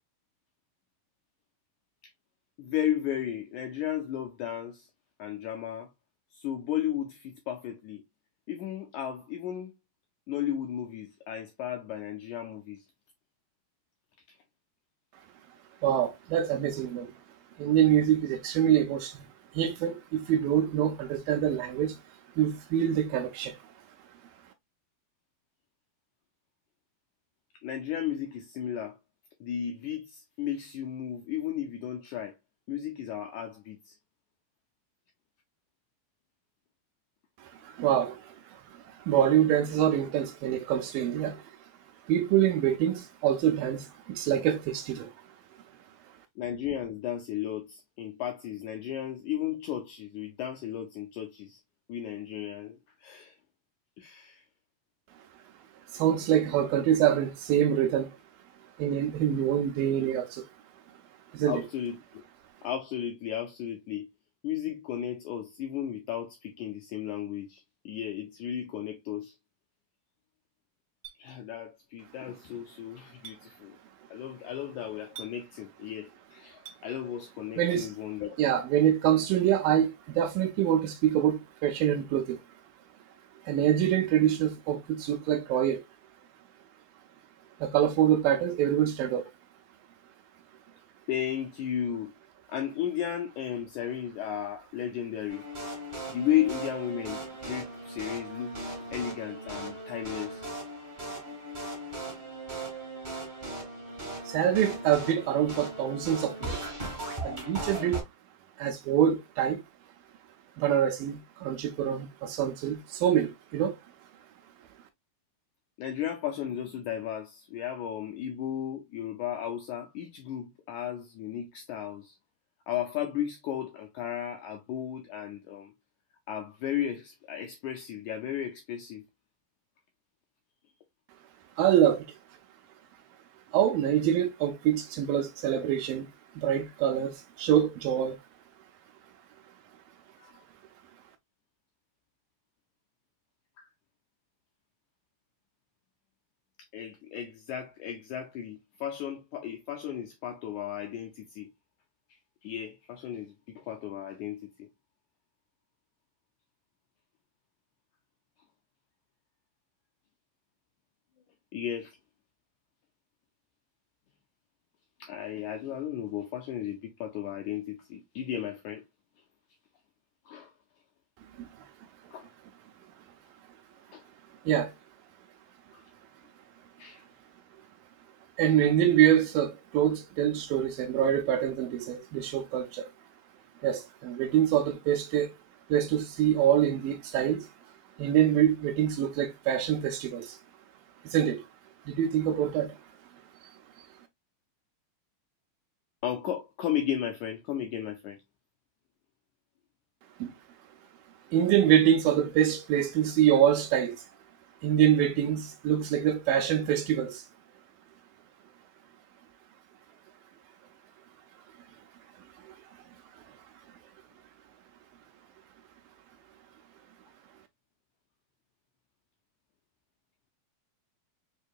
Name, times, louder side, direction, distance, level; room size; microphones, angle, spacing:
voice 1, 2.6-4.9 5.2-5.9 6.3-8.0 8.5-9.7 10.3-12.8 27.6-29.0 29.4-32.3 32.7-33.9 46.4-51.6 51.9-53.4 54.0-54.4 61.5-62.2 62.6-64.1 64.4-69.3 71.2-73.8 74.1-78.3 91.1-92.1 92.5-95.4 96.1-100.4 115.8-122.2 122.7-125.7 126.3-129.0 140.2-140.3 143.6-143.7 146.7-151.5 152.4-154.7 161.5-162.0 165.0-168.8 170.3-170.5 172.1-172.3 173.9-174.0 175.7-175.8 176.8-177.0 196.0-198.2, left 10 dB, 85° left, 1.7 m, -34 dB
voice 2, 15.8-17.1 17.6-19.3 19.5-22.0 22.4-23.7 37.4-41.5 42.1-45.1 55.9-58.1 58.8-60.5 61.3-61.6 77.6-77.9 78.4-82.4 83.4-85.8 87.6-89.3 104.3-106.6 107.2-108.0 108.6-109.6 110.6-113.8 131.6-132.1 133.5-136.1 136.4-138.2 171.3-171.7 174.5-174.7 178.4-182.9 183.6-185.4 185.7-187.5 188.0-190.4 191.0-191.5 191.9-192.8 193.8-193.9 200.2-200.3 201.3-204.1 204.6-207.3 212.4-212.6, right 10 dB, 80° right, 2.2 m, -25 dB
Chink clink, 71.0-71.2 73.2-73.4 75.2-75.3 76.7-76.8, right 8 dB, 65° right, 1.5 m, -44 dB
sound 1, 95.3-108.0, right 2 dB, 40° right, 0.6 m, -38 dB
6.5 x 2.7 x 2.2 m
omnidirectional pair, 4.1 m